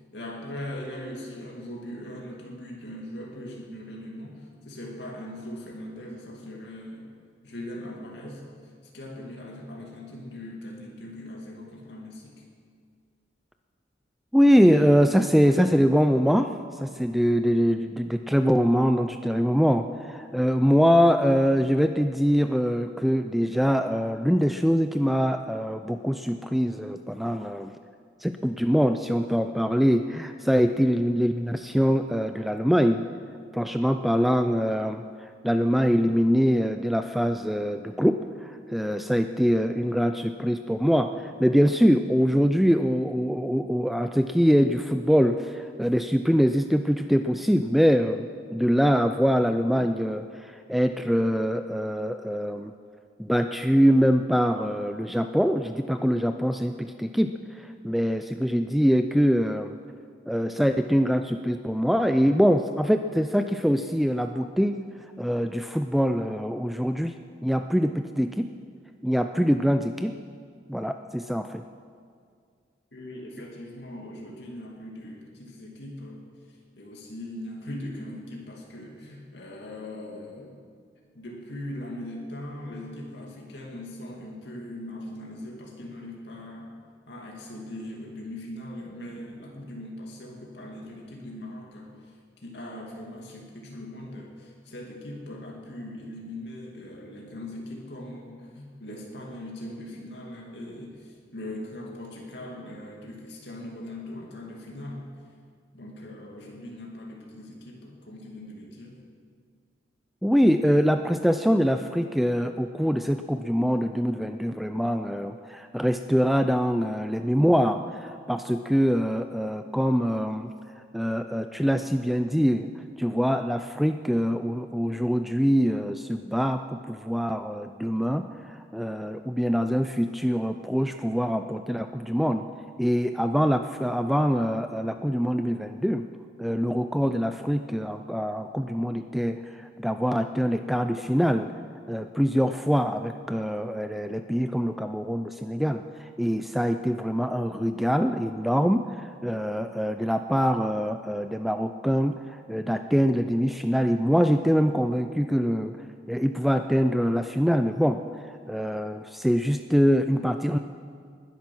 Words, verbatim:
Et après, il y a aussi un, nouveau but, un autre but d'un joueur que j'ignorais le nom. Ce ne serait pas Enzo Fernandez, ça serait Julian Alvarez, ce qui a permis à l'Argentine de gagner deux buts à zéro contre la Mexique. Oui, euh, ça c'est ça c'est de bons moments. Ça c'est de, de, de- de très bons moments dont tu te remémores. Euh, moi, euh, je vais te dire euh, que déjà euh, l'une des choses qui m'a euh, beaucoup surprise euh, pendant euh, cette Coupe du Monde, si on peut en parler, ça a été l'élim- l'élimination euh, de l'Allemagne. Franchement parlant, euh, l'Allemagne éliminée euh, de la phase euh, de groupe, euh, ça a été euh, une grande surprise pour moi. Mais bien sûr, aujourd'hui, au- au- au- au- en ce qui est du football, euh, les surprises n'existent plus, tout est possible. Mais euh, de là à voir l'Allemagne euh, être euh, euh, euh, battue même par euh, le Japon, je ne dis pas que le Japon c'est une petite équipe, mais ce que je dis est que euh, euh, ça a été une grande surprise pour moi. Et bon, en fait, c'est ça qui fait aussi euh, la beauté euh, du football euh, aujourd'hui. Il n'y a plus de petites équipes, il n'y a plus de grandes équipes. Voilà, c'est ça en fait. Oui, effectivement, aujourd'hui, il n'y a plus de petites équipes et aussi il n'y a plus de grandes équipes parce que euh, depuis la nuit des temps, les équipes africaines sont un peu marginalisées parce qu'ils n'arrivent pas à accéder aux demi-finales. Mais la Coupe du Monde passée, on peut parler d'une équipe du Maroc qui a vraiment surpris tout le monde. Cette équipe a pu éliminer euh, les grandes équipes comme l'Espagne en huitième de finale et le grand Portugal euh, de Cristiano Ronaldo en quart de finale. Donc euh, aujourd'hui, il n'y a pas de petites équipes, comme tu viens de le dire. Oui, euh, la prestation de l'Afrique euh, au cours de cette Coupe du Monde deux mille vingt-deux vraiment euh, restera dans euh, les mémoires parce que, euh, euh, comme euh, euh, euh, tu l'as si bien dit, tu vois, l'Afrique euh, au- aujourd'hui euh, se bat pour pouvoir euh, demain euh, ou bien dans un futur proche pouvoir remporter la Coupe du Monde. Et avant la, avant, euh, la Coupe du Monde deux mille vingt-deux, euh, le record de l'Afrique en, en Coupe du Monde était d'avoir atteint les quarts de finale euh, plusieurs fois avec euh, les, les pays comme le Cameroun, le Sénégal. Et ça a été vraiment un régal énorme euh, euh, de la part euh, euh, des Marocains euh, d'atteindre les demi-finales. Et moi, j'étais même convaincu que le, ils pouvaient atteindre la finale. Mais bon, euh, c'est juste une partie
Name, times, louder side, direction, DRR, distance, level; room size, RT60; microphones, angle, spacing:
voice 1, 0.1-7.0 7.4-8.4 8.9-12.4 72.9-76.2 76.8-80.5 81.1-86.7 87.1-92.1 92.4-105.1 105.7-109.0, left 1 dB, 75° left, -1 dB, 2.3 m, -40 dB
voice 2, 14.3-27.7 28.2-33.0 33.5-52.7 53.2-59.8 60.3-64.8 65.2-67.1 67.4-68.5 69.0-70.1 70.7-71.6 110.2-120.5 120.9-122.7 123.0-132.5 132.8-136.0 136.4-141.5 141.9-155.8 156.1-160.6, equal, ahead, 7 dB, 0.3 m, -24 dB
20.0 x 10.5 x 6.1 m, 2.1 s
head